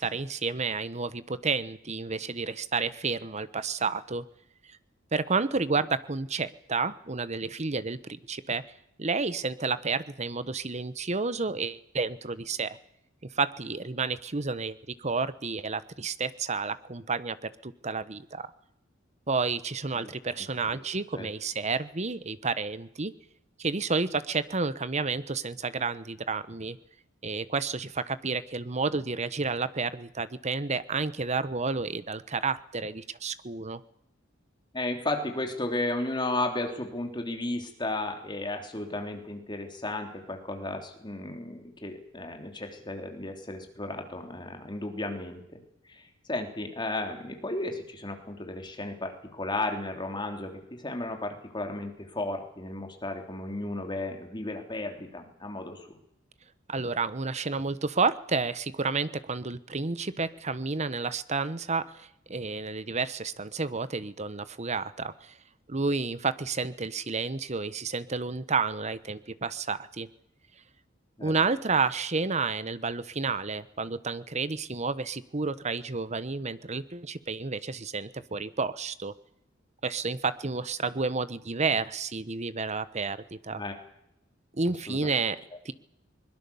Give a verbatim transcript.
stare insieme ai nuovi potenti invece di restare fermo al passato. Per quanto riguarda Concetta, una delle figlie del principe, lei sente la perdita in modo silenzioso e dentro di sé. Infatti rimane chiusa nei ricordi e la tristezza l'accompagna per tutta la vita. Poi ci sono altri personaggi come i servi e i parenti che di solito accettano il cambiamento senza grandi drammi e questo ci fa capire che il modo di reagire alla perdita dipende anche dal ruolo e dal carattere di ciascuno. Eh, infatti questo che ognuno abbia il suo punto di vista è assolutamente interessante, è qualcosa s- mh, che eh, necessita di essere esplorato eh, indubbiamente. Senti, eh, mi puoi dire se ci sono appunto delle scene particolari nel romanzo che ti sembrano particolarmente forti nel mostrare come ognuno ve- vive la perdita a modo suo? Allora, una scena molto forte è sicuramente quando il principe cammina nella stanza e nelle diverse stanze vuote di Donna Fugata. Lui infatti sente il silenzio e si sente lontano dai tempi passati. Certo. Un'altra scena è nel ballo finale, quando Tancredi si muove sicuro tra i giovani, mentre il principe invece si sente fuori posto. Questo infatti mostra due modi diversi di vivere la perdita. Eh, assolutamente. Infine, ti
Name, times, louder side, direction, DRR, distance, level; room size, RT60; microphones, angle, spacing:
voice 1, 0.0-4.2 5.1-8.6 9.0-12.8 13.4-18.5 19.3-23.1 23.6-26.8 27.2-33.8 56.7-65.3 65.7-70.1 71.2-79.1 79.8-83.6 84.5-85.7, right 4 dB, 35° right, 14 dB, 1.1 m, -30 dB
voice 2, 34.7-55.9 71.2-71.3 83.5-83.7 84.9-85.2, left 2 dB, 25° left, 4 dB, 3.4 m, -34 dB
22.5 x 21.0 x 7.1 m, 0.77 s
head